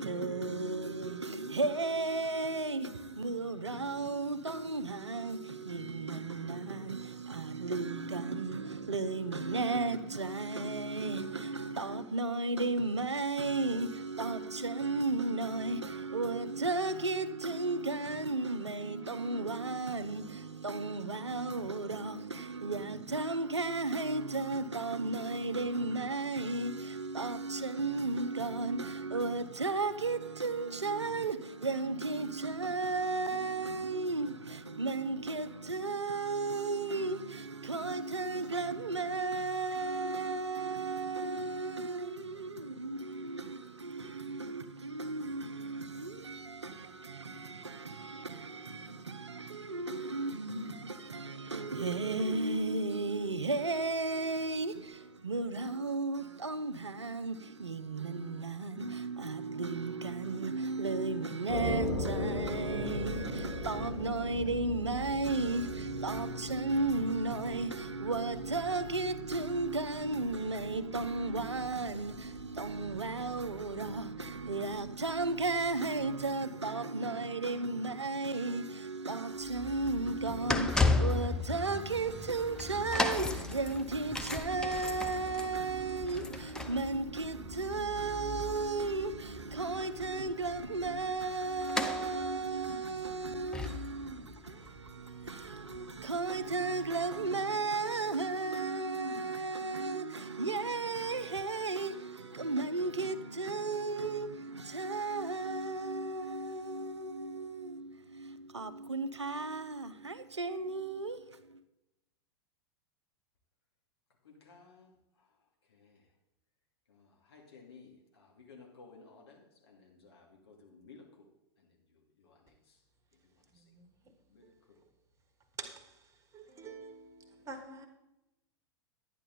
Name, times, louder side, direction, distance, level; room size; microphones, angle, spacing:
voice 1, 0.0-111.6, right 3 dB, 80° right, 0.7 m, -34 dB
sound 1, 61.5-76.3, left 2 dB, 85° left, 2.9 m, -41 dB
sound 2, 79.4-96.4 97.0-97.1, left 3 dB, 5° left, 0.6 m, -36 dB
voice 2, 114.2-115.3 115.7-116.0 116.9-121.3 121.6-122.8 123.2-123.6 124.3-124.8, left 4 dB, 65° left, 2.6 m, -57 dB
voice 3, 126.3-127.9, right 4 dB, 20° right, 1.5 m, -45 dB
11.0 x 10.0 x 3.8 m
figure-of-eight pair, 95°, 14 cm